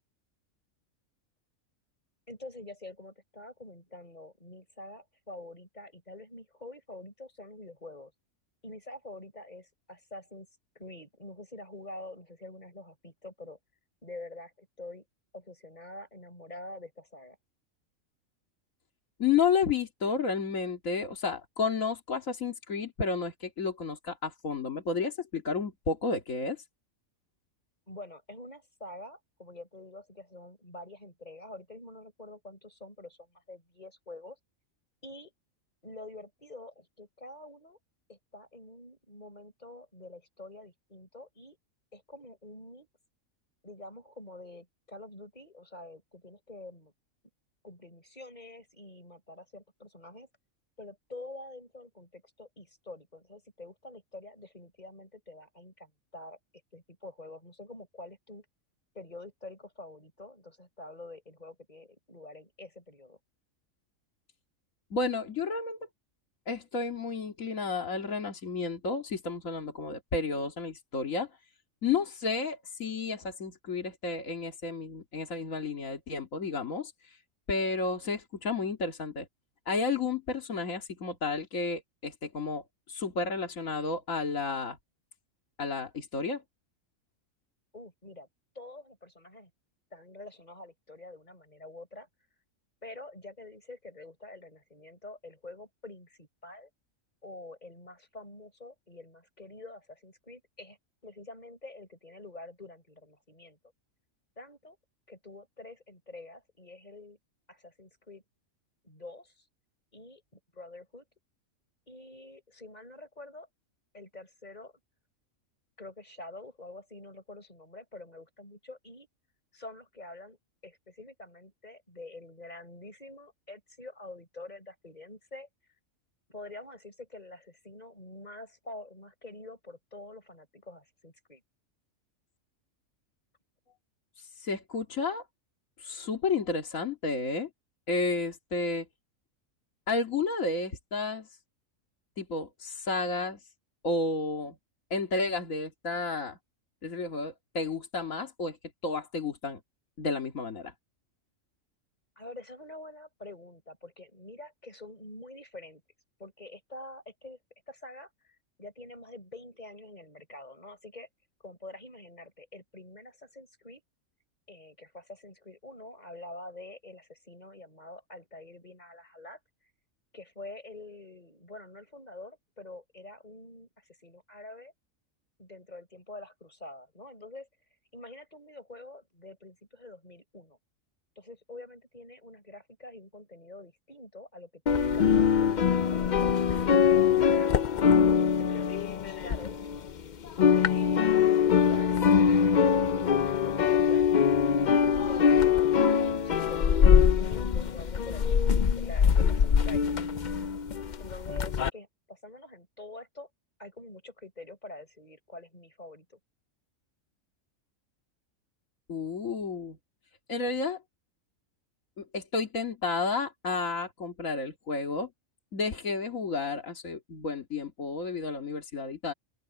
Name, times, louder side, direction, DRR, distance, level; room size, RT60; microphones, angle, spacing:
voice 1, 2.3-8.1 8.6-10.5 10.7-13.6 14.0-15.1 15.3-17.4 27.9-34.4 35.0-35.3 35.8-37.8 38.1-41.6 41.9-42.9 43.6-46.9 47.6-50.3 50.8-56.4 56.7-58.4 58.9-63.2 87.7-88.3 88.5-89.5 89.9-92.1 92.8-96.7 97.2-100.8 101.0-103.6 104.4-104.8 105.1-107.2 107.5-108.2 108.8-109.4 109.9-111.0 111.9-113.5 113.9-114.7 115.8-119.1 119.5-120.4 120.6-125.5 126.3-131.4 152.2-155.8 156.2-157.4 157.7-161.1 161.4-163.8 164.5-169.4 170.1-174.7 175.4-177.5 177.9-180.6 181.2-187.5 187.9-189.7 190.4-194.1 195.0-196.0 196.2-198.4 198.8-199.8 201.0-203.3 203.6-206.2, left 2 dB, 30° left, 6.5 m, -47 dB
voice 2, 19.2-26.6 64.9-65.8 66.5-71.3 71.8-77.2 77.5-79.3 79.7-84.8 85.6-86.4 134.2-135.2 135.8-137.5 137.9-138.9 139.9-141.3 142.2-143.4 143.8-144.6 144.9-146.4 146.8-148.6 148.8-149.6 150.0-150.7 208.9-209.8 210.3-210.8 212.0-215.1 215.5-219.1, left 4 dB, 80° left, 2.4 m, -31 dB
sound 1, 184.7-190.0 190.2-201.7, left 7 dB, 50° left, 0.5 m, -23 dB
open air
omnidirectional pair, 1.4 m